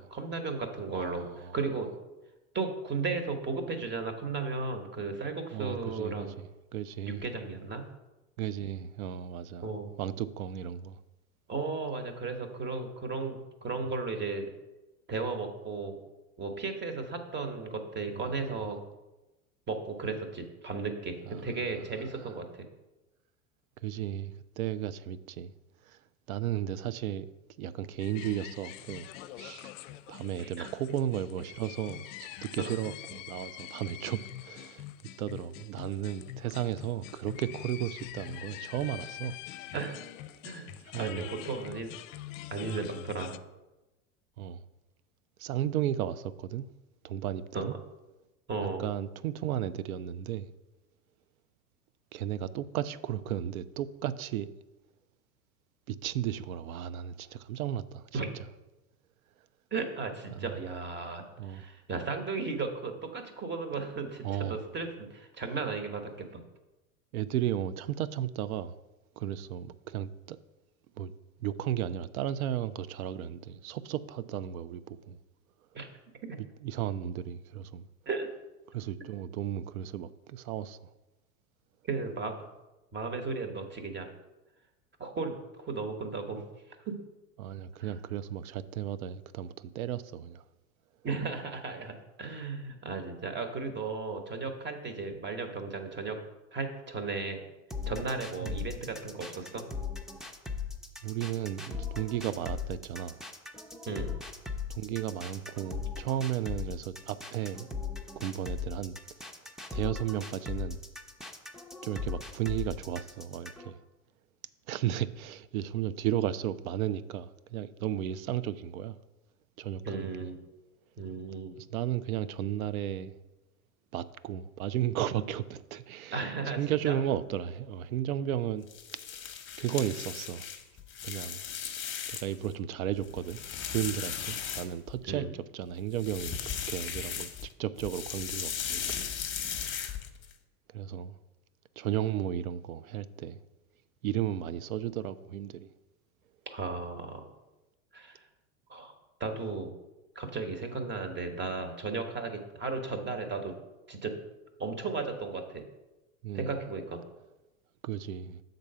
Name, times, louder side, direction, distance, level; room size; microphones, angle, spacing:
voice 1, 0.1-1.9 2.5-6.4 7.1-7.9 9.6-9.9 11.5-14.5 15.1-16.0 16.4-18.8 19.7-22.7 30.4-30.7 32.6-32.7 39.7-40.0 40.4-41.9 42.5-43.4 47.5-47.7 48.5-48.9 58.1-58.3 59.7-66.4 75.7-75.9 76.2-76.4 78.1-78.3 81.8-82.4 82.9-84.1 85.0-86.4 86.9-87.0 87.8-87.9 91.0-96.2 96.5-97.4 97.9-99.6 103.9-104.1 119.8-120.4 121.0-121.6 126.1-126.6 126.8-127.0 135.0-135.3 146.5-147.2 147.9-148.2 148.7-148.9 149.2-149.7 150.1-153.5 153.9-154.1 154.6-155.6 156.3-157.0, right 4 dB, 25° right, 1.1 m, -35 dB
voice 2, 0.9-1.6 5.5-7.2 8.4-9.7 10.0-11.0 18.1-18.5 21.3-21.4 23.8-25.5 25.9-26.0 26.3-27.3 27.6-29.1 29.4-29.7 30.1-34.8 35.2-39.4 40.8-41.3 42.7-42.8 44.4-44.6 45.4-46.7 47.0-47.7 48.8-50.5 52.1-54.5 55.9-58.2 60.3-60.5 61.4-61.6 64.2-64.6 67.1-68.8 69.2-70.4 71.0-71.1 71.4-75.2 76.6-77.9 78.7-80.9 87.4-90.4 98.4-98.7 101.0-103.2 104.7-107.7 108.2-109.0 109.7-110.8 111.8-113.8 114.7-119.0 119.6-120.1 121.6-123.1 123.9-129.0 129.6-130.5 131.0-131.4 132.1-133.4 133.7-135.3 135.5-138.8 140.7-141.2 141.8-143.4 144.0-145.7 156.2-156.6 157.8-158.4, right 11 dB, 75° right, 0.5 m, -34 dB
sound 1, 28.0-43.4, left 12 dB, 65° left, 0.5 m, -45 dB
sound 2, 97.7-113.7, left 5 dB, ahead, 0.5 m, -39 dB
sound 3, 128.6-132.5 132.9-135.1 135.9-137.5 137.8-140.3, left 8 dB, 30° left, 0.9 m, -37 dB
7.1 x 3.9 x 5.5 m
hypercardioid pair, 90°, 42 cm